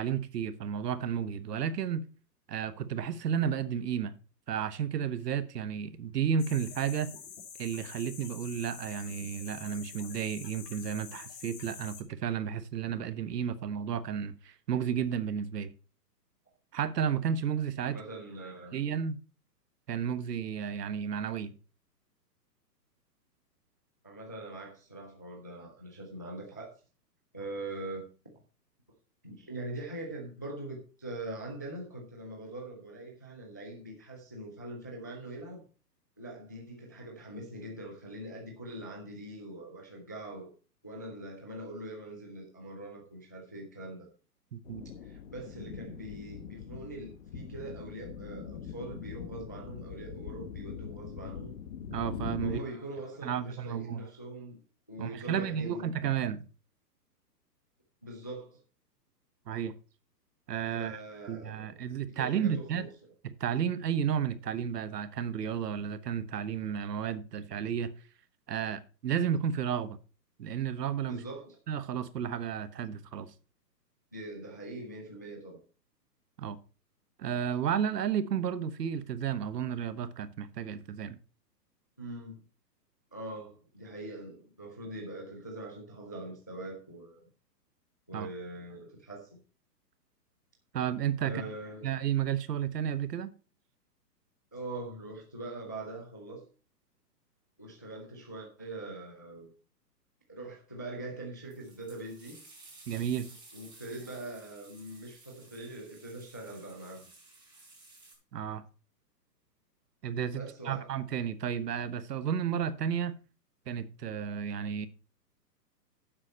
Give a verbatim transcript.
تعليم كتير، فالموضوع كان مجهد، ولكن آه كنت بحس ان انا بقدم قيمة. فعشان كده بالذات يعني دي يمكن الحاجة اللي خلتني بقول لا، يعني لا انا مش متضايق. يمكن زي ما انت حسيت، لا انا كنت فعلا بحس ان انا بقدم قيمة، فالموضوع كان مجزي جدا بالنسبة لي. حتى لو ما كانش مجزي ساعتها عامة آه، ماديا، كان مجزي يعني معنويا. عامة أنا معاك الصراحة في الحوار ده، أنا شايف إن عندك حق. أه يعني دي حاجة كانت برضو بت آه، عندي أنا كنت لما بدرب وألاقي فعلا لعيب بيتحسن وفعلا فارق معاه إنه يلعب. لا دي دي كانت حاجة بتحمسني جدا وتخليني أدي كل اللي عندي ليه و- وأشجعه. وأنا اللي كمان أقول له يلا ننزل أمرنك ومش عارف إيه الكلام ده. بس اللي كان بي بيخنقني في كده أولياء آه، أطفال بيروحوا غصب عنهم، أولياء أمورهم بيودوهم غصب عنهم. اه فاهم. وهم بيكونوا انا أصلا عاوز مش اكون طايقين موجود، نفسهم والمشكلة ويفضلوا بيضايقوك انت رايحين. كمان. بالظبط. صحيح. ف آه آه، هي دي التعليم جت بالذات، وخلاص يعني. التعليم أي نوع من التعليم بقى، إذا كان رياضة ولا إذا كان تعليم مواد فعلية، آه لازم يكون في رغبة. لأن الرغبة لو مش بالظبط. موجودة، خلاص كل حاجة اتهدت خلاص. دي ده حقيقي مية في المية طبعا. أه. آه، وعلى الأقل يكون برضو في التزام. أظن الرياضات كانت محتاجة التزام. امم اه دي حقيقة، المفروض يبقى تلتزم عشان تحافظ على مستواك و... أه. وتتحسن. طب أنت كان اه لك أي مجال شغل تاني قبل كده؟ آه، رحت بقى بعدها خلصت واشتغلت شوية. رحت بقى رجعت تاني لشركة الداتابيز دي. جميل. وابتديت بقى مش في فترة تدريب، ابتديت اشتغل بقى معاهم. أه. بدأت بس تشتغل وقعدت. معاهم تاني. طيب آه، بس أظن المرة التانية كانت آه، يعني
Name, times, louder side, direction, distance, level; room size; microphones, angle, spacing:
voice 1, 0.0-2.0 2.5-4.2 4.5-7.1 7.6-15.7 16.7-18.0 18.7-19.2 19.9-21.5 44.5-44.9 51.9-52.6 53.2-54.1 55.0-56.4 59.5-59.7 60.5-61.0 61.3-62.9 63.2-67.9 68.5-70.0 70.4-71.2 71.7-73.3 76.4-76.6 77.2-81.2 88.1-88.3 90.7-91.4 91.8-93.3 102.9-103.3 108.3-108.6 110.0-113.2 113.7-114.9, right 8 dB, 70° right, 1.2 m, -32 dB
sound 1, 6.4-12.0, left 7 dB, 70° left, 2.3 m, -47 dB
voice 2, 17.8-18.8 24.0-26.7 27.3-28.0 29.2-35.6 36.2-40.5 40.8-44.1 45.0-51.5 52.4-54.6 54.9-55.9 58.0-58.6 60.7-61.8 62.2-62.9 71.1-71.6 74.1-75.6 82.0-82.4 83.1-87.2 88.1-89.4 91.2-91.9 94.5-96.4 97.6-99.5 100.3-102.4 103.5-107.1 110.3-111.0, right 2 dB, 15° left, 0.4 m, -42 dB
sound 2, 44.7-52.6, left 8 dB, 50° left, 1.2 m, -42 dB
sound 3, 101.5-108.2, right 3 dB, 10° right, 3.8 m, -55 dB
10.0 x 7.5 x 4.2 m
hypercardioid pair, 150°, 49 cm